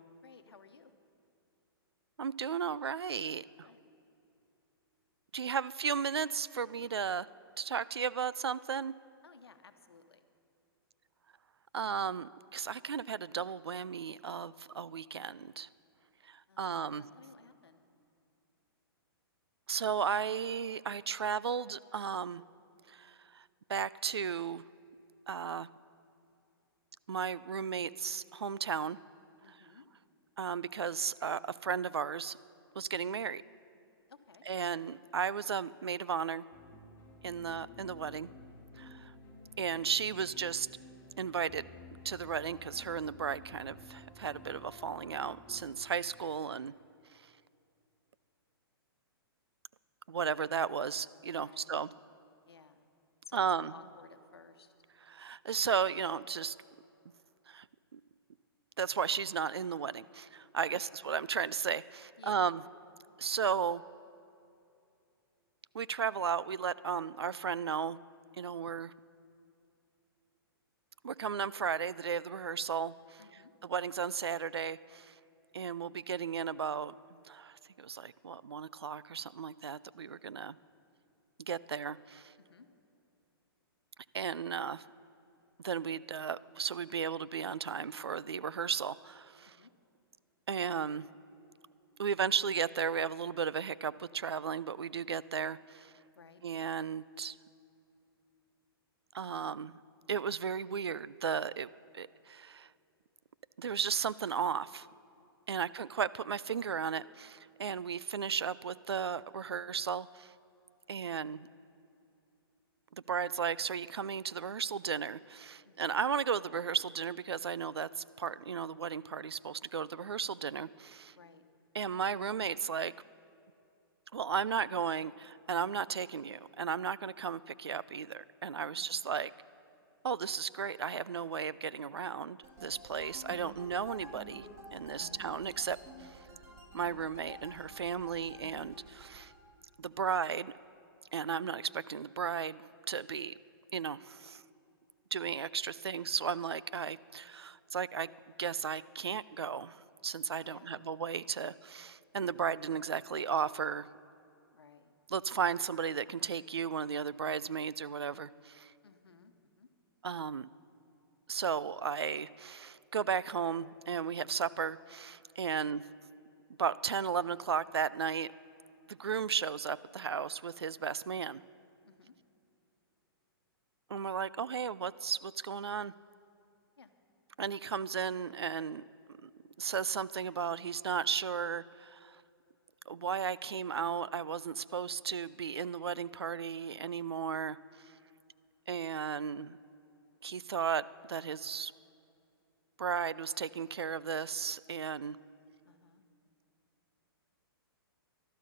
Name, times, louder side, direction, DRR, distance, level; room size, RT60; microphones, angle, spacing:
voice 1, 0.2-0.9 3.6-3.9 9.2-10.2 16.5-17.8 29.4-29.9 34.1-34.5 37.1-37.5 51.4-51.8 52.5-52.9 53.2-54.7 60.7-60.9 62.2-62.4 73.2-73.5 82.4-82.7 89.6-89.7 96.1-96.4 105.5-105.8 115.6-116.1 121.1-121.4 128.7-129.1 134.9-135.2 150.4-150.9 154.5-154.9 158.8-159.7 165.5-165.7 171.8-172.2 176.8-176.9 195.6-196.0, left 5 dB, 80° left, 9 dB, 1.1 m, -57 dB
voice 2, 2.2-3.4 5.3-7.3 7.6-8.9 11.7-15.7 16.3-17.1 19.7-22.4 22.9-23.4 23.7-24.6 25.3-25.7 27.1-29.0 30.4-32.4 32.8-33.4 34.5-36.4 37.2-38.3 38.8-39.1 39.6-40.7 41.2-41.7 42.0-46.7 47.1-47.2 50.1-51.9 53.3-53.7 55.1-56.6 57.5-57.7 57.9-58.0 58.8-62.6 63.2-63.8 65.7-68.0 68.4-68.9 71.0-73.2 73.6-75.1 75.5-76.9 77.2-80.6 81.5-82.3 84.1-84.8 85.6-89.5 90.5-91.1 92.0-95.9 96.4-97.4 99.1-99.8 100.1-102.7 103.6-104.9 105.5-110.3 110.9-111.5 112.9-121.1 121.7-122.9 124.1-129.3 130.0-136.2 136.7-139.3 139.8-140.5 141.1-143.3 143.7-144.4 145.1-148.1 148.4-153.9 155.1-158.7 160.0-160.5 161.3-165.8 166.6-168.3 168.9-171.4 173.9-175.9 177.4-178.8 179.1-179.3 179.6-182.2 182.9-187.6 188.7-189.6 190.2-191.7 192.8-195.2, right 7 dB, 85° right, 19 dB, 0.4 m, -35 dB
sound 1, 36.5-45.7, left 2 dB, 20° left, 2.3 m, -53 dB
sound 2, 132.4-139.3, equal, 20° right, 2.4 m, -51 dB
19.0 x 12.0 x 5.4 m, 2.7 s
hypercardioid pair, 120°, 13 cm